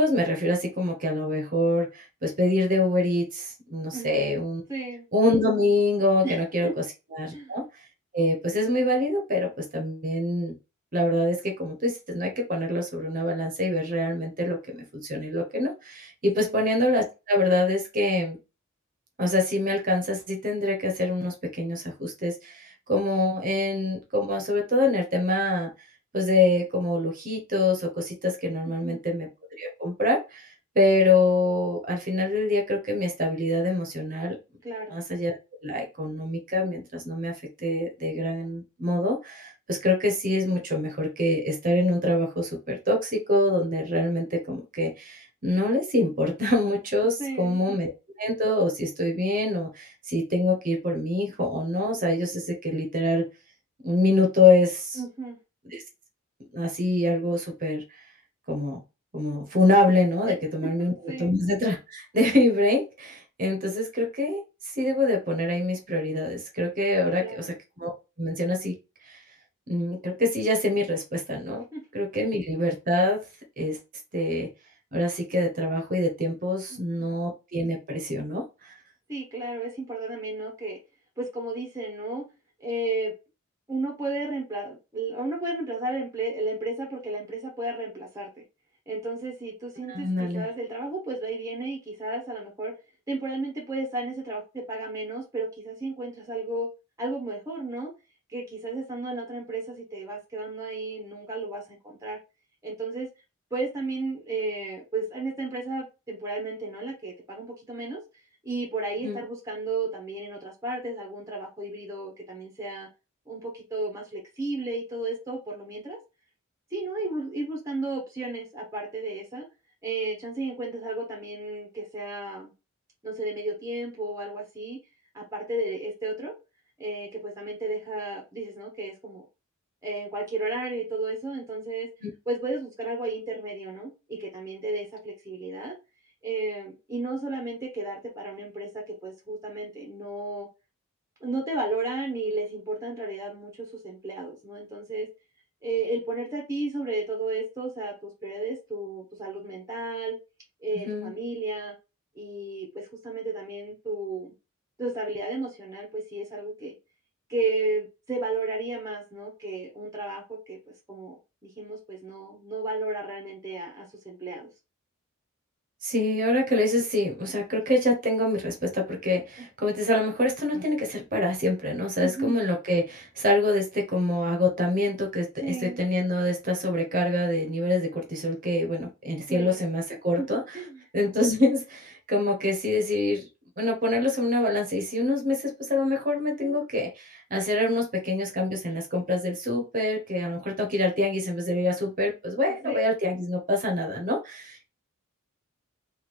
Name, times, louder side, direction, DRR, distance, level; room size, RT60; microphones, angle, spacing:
voice 1, 0.0-4.6 5.1-6.8 7.1-7.6 8.1-10.5 10.9-18.4 19.2-25.7 26.1-29.3 29.6-34.4 34.9-35.3 35.6-37.4 37.6-47.9 48.2-53.2 53.8-55.0 55.7-55.8 56.5-57.8 58.5-58.8 59.1-64.4 64.7-67.9 68.2-68.8 69.0-69.2 69.7-71.6 71.9-73.2 73.6-73.8 74.1-74.5 74.9-78.7 89.9-90.5 109.0-109.2 132.0-132.1 150.8-151.1 165.8-180.4 180.9-183.2 183.6-194.7, left 2 dB, 35° right, 2 dB, 0.9 m, -25 dB
voice 2, 4.7-5.1 6.2-6.4 6.6-6.7 7.3-7.5 16.3-16.5 28.6-29.0 34.6-35.0 47.2-47.6 55.0-55.4 60.3-60.4 60.6-61.3 67.2-67.6 71.7-71.8 76.7-77.1 79.1-80.8 81.2-82.2 82.6-83.1 83.7-88.3 88.9-92.7 93.1-96.7 97.0-97.9 98.3-102.2 102.6-103.1 103.5-108.0 108.4-112.9 113.3-116.0 116.7-119.5 119.8-122.5 123.0-124.8 125.1-126.3 126.8-129.3 129.8-131.9 132.3-135.8 136.2-140.5 141.2-145.1 145.6-150.2 150.6-151.7 152.1-154.3 154.8-156.7 157.3-160.6 160.9-161.1 161.4-164.5 169.6-169.7 172.0-172.3 175.4-175.8 179.3-179.6 180.5-180.8 186.3-186.6 192.6-192.9, right 2 dB, 15° right, 0 dB, 1.0 m, -33 dB
3.2 x 2.5 x 4.2 m, 0.27 s
head